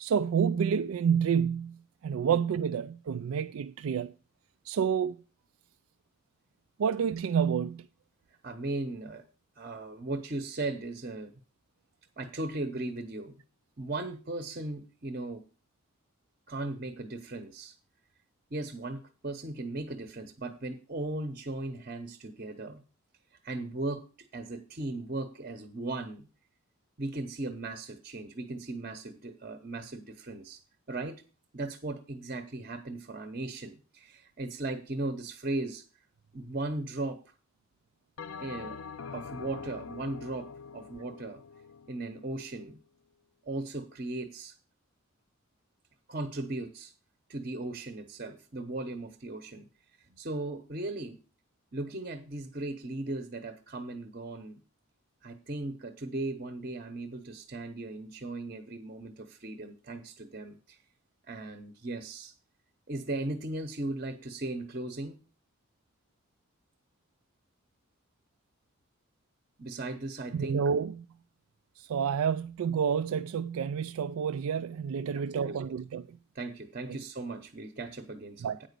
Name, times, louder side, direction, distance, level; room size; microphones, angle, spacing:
voice 1, 0.0-4.1 4.7-5.2 6.8-7.8 70.3-71.0 71.8-76.2 76.9-77.0 78.4-78.6, right 7 dB, 85° right, 0.3 m, -29 dB
voice 2, 8.4-9.2 9.6-11.3 12.2-13.3 13.8-15.4 16.5-17.7 18.5-22.8 23.4-26.3 27.0-30.6 30.9-31.2 31.5-35.8 36.3-37.2 38.4-38.8 39.1-41.4 41.9-42.8 43.5-44.5 46.1-46.9 47.3-49.6 50.1-51.2 51.7-54.6 55.2-60.8 61.3-62.3 62.9-65.2 69.6-70.6 75.1-75.6 76.3-78.6, right 2 dB, 40° right, 0.8 m, -37 dB
Bell, 38.2-42.8, left 5 dB, 70° left, 0.5 m, -44 dB
8.9 x 5.0 x 6.7 m
head